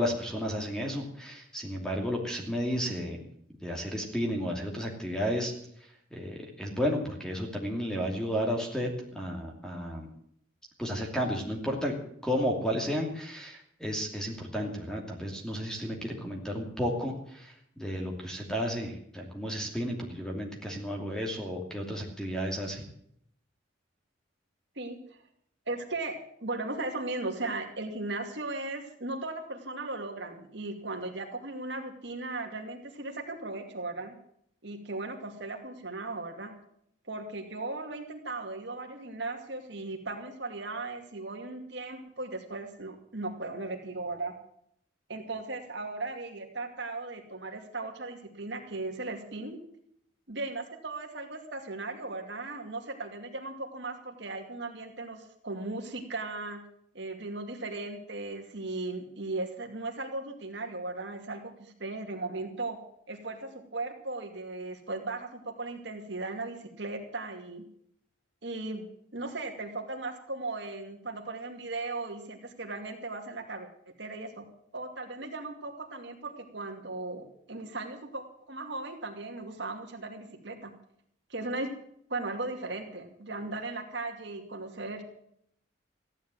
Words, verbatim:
las personas hacen eso. Sin embargo, lo que usted me dice de hacer spinning o hacer otras actividades eh, es bueno, porque eso también le va a ayudar a usted a, a pues, hacer cambios. No importa cómo o cuáles sean, es, es importante, ¿verdad? Tal vez, no sé si usted me quiere comentar un poco de lo que usted hace, o sea, cómo es spinning, porque yo realmente casi no hago eso, o qué otras actividades hace. Sí, es que volvemos a eso mismo, o sea, el gimnasio es, no todas las personas lo logran, y cuando ya cogen una rutina, realmente sí le sacan provecho, ¿verdad? Y qué bueno que a usted le ha funcionado, ¿verdad? Porque yo lo he intentado, he ido a varios gimnasios y pago mensualidades y voy un tiempo y después no, no puedo, me retiro, ¿verdad? Entonces ahora bien, he tratado de tomar esta otra disciplina que es el spinning. Bien, más que todo es algo estacionario, ¿verdad? No sé, tal vez me llama un poco más porque hay un ambiente nos, con música, eh, ritmos diferentes y, y es, no es algo rutinario, ¿verdad? Es algo que usted de momento esfuerza su cuerpo y de, después bajas un poco la intensidad en la bicicleta y, y no sé, te enfocas más como en cuando ponen un video y sientes que realmente vas en la carretera y eso. O tal vez me llama un poco también porque cuando en mis años un poco más joven también me gustaba mucho andar en bicicleta, que es una, bueno, algo diferente, de andar en la calle y conocer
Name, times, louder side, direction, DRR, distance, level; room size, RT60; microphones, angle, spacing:
voice 1, 0.0-3.2 3.6-5.5 5.8-10.1 10.8-11.9 12.2-22.8, equal, 5° left, 1 dB, 2.7 m, -32 dB
voice 2, 25.7-26.2 26.4-34.1 34.6-36.6 37.1-44.3 45.1-49.6 50.3-56.6 56.9-62.8 63.1-67.6 68.4-68.9 69.1-73.7 74.0-74.4 74.7-80.7 81.3-81.7 82.1-85.0, right 2 dB, 60° right, 3 dB, 2.5 m, -37 dB
15.0 x 11.0 x 7.7 m, 0.69 s
head